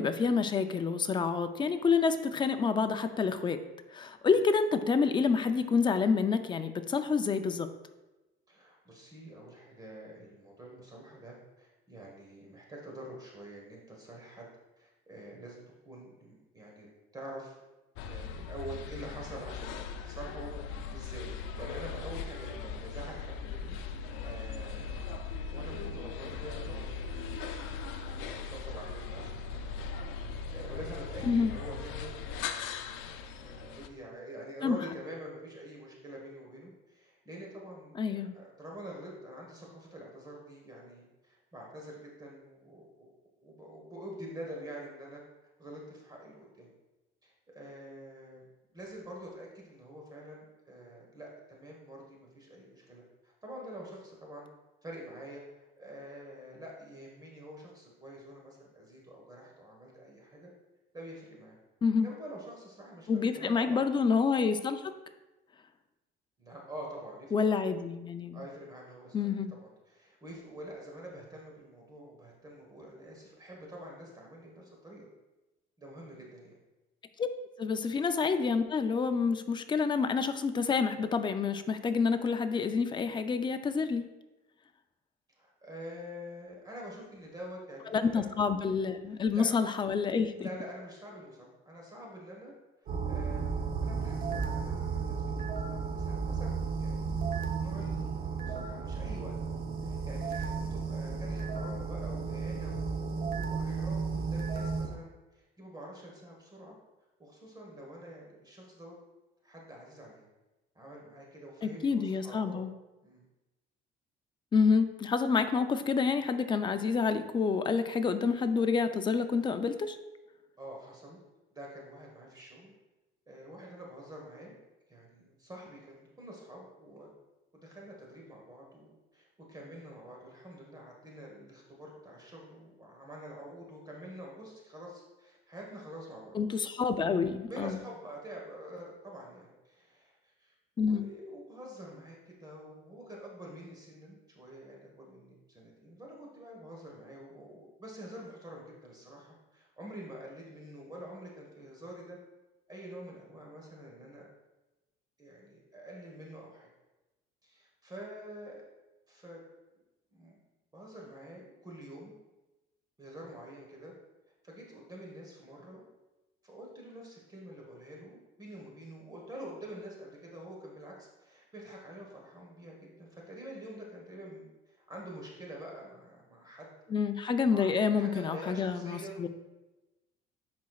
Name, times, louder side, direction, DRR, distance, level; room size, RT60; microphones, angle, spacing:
voice 1, 0.0-3.6 3.9-7.7 31.3-31.5 34.6-34.8 38.0-38.3 61.8-62.1 63.1-64.9 67.3-68.4 69.1-69.5 77.2-77.3 77.6-84.1 87.9-90.5 111.6-112.7 114.5-120.0 136.3-137.8 140.8-141.0 176.9-179.3, left 5 dB, 25° left, 9 dB, 0.4 m, -28 dB
voice 2, 8.5-14.5 14.8-16.9 17.1-17.5 18.0-23.8 24.2-25.0 25.5-32.2 32.5-33.0 33.4-43.1 43.4-45.2 45.6-46.7 47.2-48.4 48.7-54.5 54.8-60.5 60.9-61.6 62.0-63.9 66.4-67.8 68.3-75.1 75.8-76.6 77.8-77.9 85.4-88.2 89.0-89.6 90.3-92.5 93.0-106.7 107.2-109.0 109.4-110.3 110.7-112.6 113.0-113.2 120.6-121.2 121.5-122.8 123.3-124.6 124.9-127.1 127.5-136.9 137.5-140.5 140.9-152.2 152.7-154.3 155.2-156.7 157.4-158.6 159.1-159.4 160.1-160.4 160.7-162.1 163.0-163.9 164.4-165.8 166.4-174.4 174.9-176.7 177.5-177.7 177.9-179.1, right 1 dB, 20° right, -1 dB, 1.3 m, -47 dB
sound 1, 18.0-33.9, left 5 dB, 85° left, 0.5 m, -39 dB
sound 2, 92.9-104.9, right 5 dB, 50° right, 0.9 m, -33 dB
10.0 x 4.2 x 2.4 m, 1.0 s
cardioid pair, 115°, 20 cm